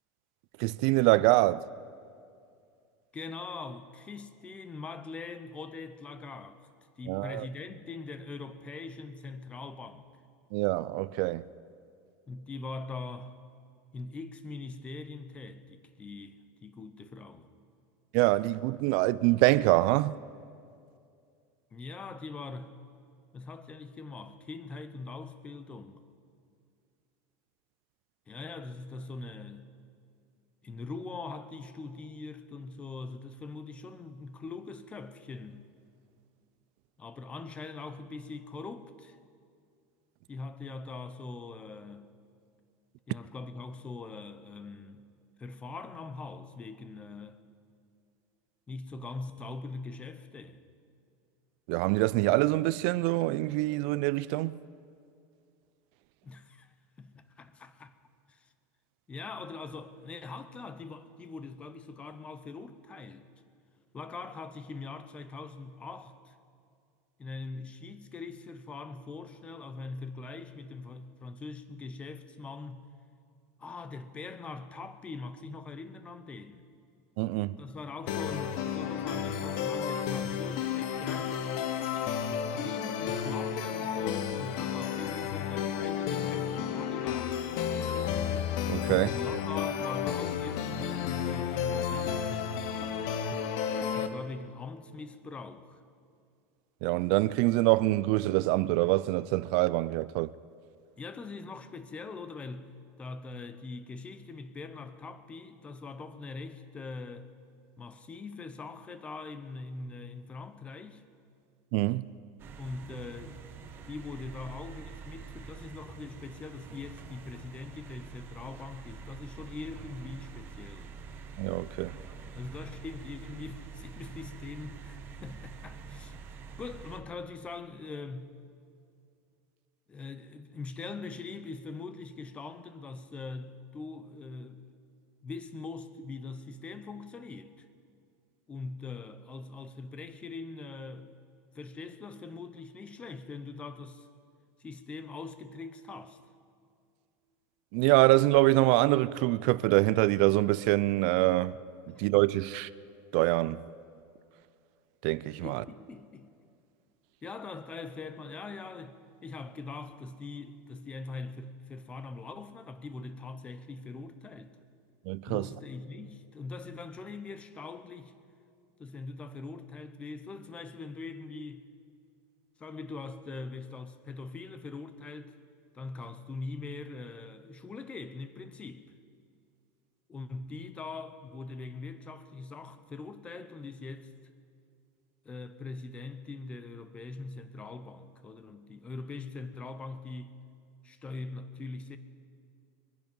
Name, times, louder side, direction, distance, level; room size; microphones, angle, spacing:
voice 1, 0.6-1.7 7.1-7.5 10.5-11.5 18.1-20.2 51.7-54.6 77.2-77.6 88.7-89.4 96.8-100.3 111.7-112.1 121.4-122.0 147.7-151.6 151.9-152.7 153.1-153.6 155.0-155.6 165.1-165.5, right 19 dB, 55° right, 0.3 m, -25 dB
voice 2, 3.1-6.6 7.0-10.0 12.3-13.4 13.9-16.4 16.6-17.5 21.7-22.8 23.3-26.0 28.3-29.7 30.6-35.6 37.0-39.2 40.3-42.1 43.1-45.1 45.4-47.4 48.7-50.6 56.2-56.7 57.0-57.9 58.3-58.5 59.1-63.3 63.9-66.3 67.2-72.9 73.6-76.6 77.6-81.4 82.5-87.5 88.8-92.3 93.9-95.8 101.0-102.7 103.0-107.3 107.8-111.0 112.6-113.4 113.9-120.9 122.3-126.1 126.6-128.3 129.9-134.7 135.2-137.6 138.5-141.1 141.5-144.1 144.6-146.2 151.9-152.0 155.4-156.3 157.2-159.0 159.2-164.6 165.3-168.1 168.8-171.6 172.6-175.4 175.7-178.9 180.1-184.1 185.2-190.4 190.8-192.0, left 3 dB, 15° left, 0.7 m, -42 dB
sound 1, 78.1-94.1, left 8 dB, 50° left, 1.0 m, -32 dB
sound 2, 112.4-127.0, right 5 dB, 30° right, 1.0 m, -46 dB
23.0 x 10.5 x 5.4 m
supercardioid pair, 170°, 8 cm